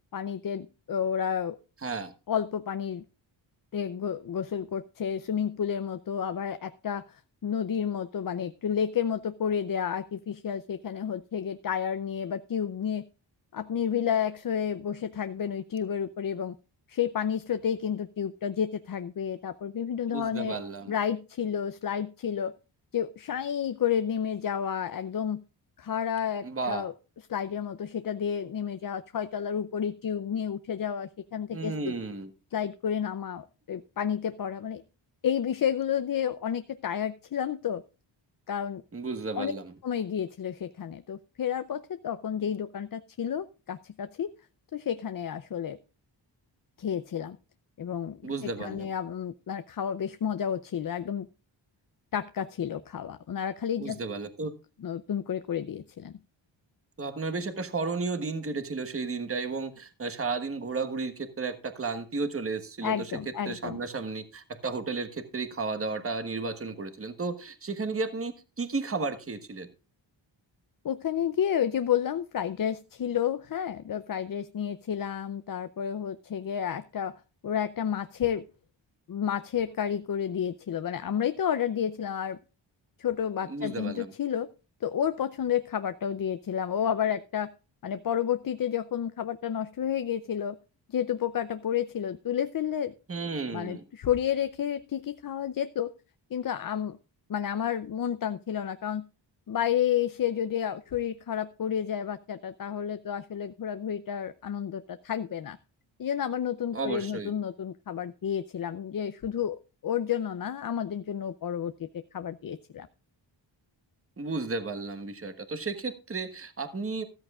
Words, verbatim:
পানিতে ওরা হ্যাঁ। অল্প পানিতে গো গোসল করছে, সুইমিং পুলের মতো আবার একটা নদীর মতো মানে একটু লেকের মতো করে দেয়া আর্টিফিশিয়াল সেখানে হচ্ছে গিয়ে টায়ার নিয়ে বা টিউব নিয়ে আপনি রিল্যাক্স হয়ে বসে থাকবেন ওই টিউবের উপরে এবং সেই পানির স্রোতেই কিন্তু টিউবটা যেতে থাকবে। তারপর বিভিন্ন বুঝতে ধরনের পারলাম। রাইড ছিল, স্লাইড ছিল যে সাঁই করে নেমে যাওয়া একদম খাড়া একটা বাহ! স্লাইডের মতো সেটা দিয়ে নেমে যাওয়া, ছয় তলার উপরে টিউব নিয়ে উঠে যাওয়া, সেখান থেকে স্লি হুম। স্লাইড করে নামা, এ পানিতে পড়া। মানে এই বিষয়গুলো দিয়ে অনেকটা টায়ার্ড ছিলাম তো। কারণ বুঝতে অনেক পারলাম। সময় গিয়েছিল সেখানে। তো ফেরার পথে তখন যেই দোকানটা ছিল কাছাকাছি, তো সেখানে আসলে খেয়েছিলাম এবং বুঝতে সেখানে পারলাম। আপনার খাওয়া বেশ মজাও ছিল। একদম টাটকা ছিল খাওয়া। উনারা খালি জাস্ট বুঝতে পারলাম। তো নতুন করে, করে দিয়েছিলেন। তো আপনার বেশ একটা স্মরণীয় দিন কেটেছিল সেই দিনটা এবং আ সারাদিন ঘোরাঘুরির ক্ষেত্রে একটা ক্লান্তিও চলে এসেছিল। তো একদম, সেক্ষেত্রে একদম। সামনাসামনি একটা হোটেলের ক্ষেত্রেই খাওয়া-দাওয়াটা নির্বাচন করেছিলেন। তো সেখানে গিয়ে আপনি কি, কি খাবার খেয়েছিলেন? ওখানে গিয়ে ওই যে বললাম ফ্রাইড রাইস ছিল, হ্যাঁ? তো ফ্রাইড রাইস নিয়েছিলাম। তারপরে হচ্ছে গিয়ে একটা ওরা একটা মাছের মাছের কারি করে দিয়েছিল। মানে আমরাই তো অর্ডার দিয়েছিলাম আর ছোট বাচ্চা বুঝতে যেহেতু পারলাম। ছিল, তো ওর পছন্দের খাবারটাও দিয়েছিলাম। ও আবার একটা মানে পরবর্তীতে যখন খাবারটা নষ্ট হয়ে গিয়েছিল, যেহেতু পোকাটা পড়েছিল, তুলে ফেললে হুম, মানে সরিয়ে রেখে ঠিকই খাওয়া যেত। কিন্তু আম মানে আমার মন টানছিল না। কারণ বাইরে এসে যদি আ শরীর খারাপ করে যায় বাচ্চাটা তাহলে তো আসলে ঘোরাঘুরিটার আনন্দটা থাকবে না। এজন্য আবার নতুন করে অবশ্যই। নতুন, নতুন খাবার দিয়েছিলাম। যে শুধু ওর জন্য না, আমাদের জন্যও পরবর্তীতে খাবার দিয়েছিলাম। বুঝতে পারলাম বিষয়টা। তো সেক্ষেত্রে আপনি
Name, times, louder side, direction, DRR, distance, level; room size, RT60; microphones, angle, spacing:
voice 1, 0.1-1.6 2.3-3.0 3.7-13.0 13.5-16.5 16.9-20.6 20.9-22.5 22.9-25.4 25.8-26.9 27.3-31.9 32.5-34.8 35.2-37.8 38.5-38.8 39.3-39.5 39.8-44.3 44.7-45.8 46.8-47.4 47.8-51.3 52.1-54.0 54.8-56.1 62.8-63.8 70.8-77.2 77.4-78.4 79.1-82.4 83.0-84.5 84.8-87.5 87.8-90.6 90.9-92.9 93.5-95.9 96.3-97.0 97.3-99.0 99.5-105.6 106.0-111.9 112.1-112.9, left 8 dB, 45° left, 12 dB, 0.6 m, -31 dB
voice 2, 1.8-2.1 20.1-20.9 26.4-26.8 31.5-32.3 38.9-39.7 48.2-48.9 53.8-54.5 57.0-63.1 63.4-69.7 83.5-84.1 93.1-93.8 106.7-107.3 114.2-117.0, right 3 dB, 30° right, 10 dB, 1.3 m, -33 dB
14.0 x 13.5 x 2.4 m, 0.32 s
wide cardioid pair, 95°, 46 cm